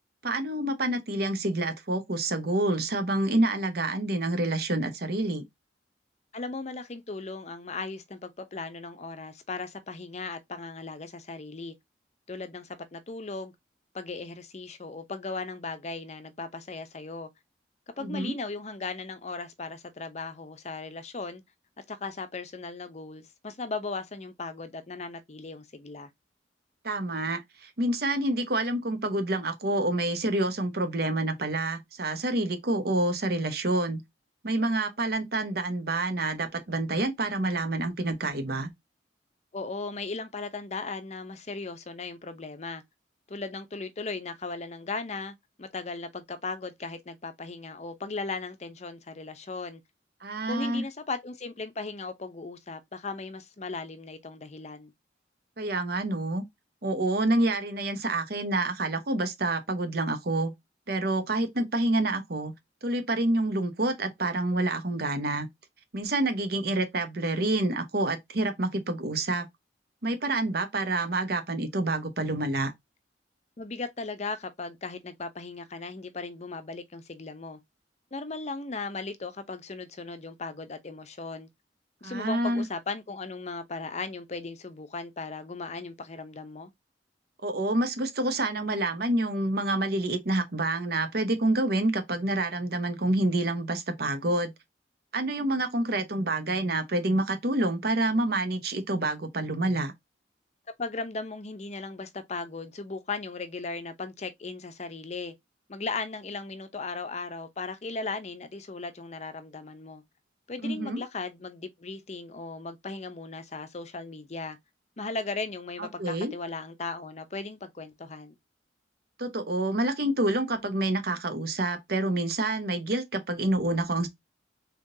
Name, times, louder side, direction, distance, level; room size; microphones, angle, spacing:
voice 1, 0.2-5.4 18.0-18.3 26.8-34.0 34.4-38.7 50.2-50.8 55.6-56.4 56.8-60.5 60.9-62.5 62.8-65.5 65.9-69.5 70.0-72.7 82.0-82.7 87.4-94.5 95.1-99.9 110.6-111.0 115.8-116.3 119.2-124.1, right 2 dB, 55° right, 1.0 m, -28 dB
voice 2, 6.3-11.7 12.3-13.5 13.9-17.3 18.0-21.4 21.9-26.1 39.5-42.8 43.3-49.8 50.5-54.9 73.6-77.6 78.1-81.5 82.0-86.7 100.8-105.3 105.7-110.0 110.5-114.6 115.0-118.3, left 3 dB, 35° left, 0.6 m, -37 dB
3.8 x 3.7 x 2.6 m
head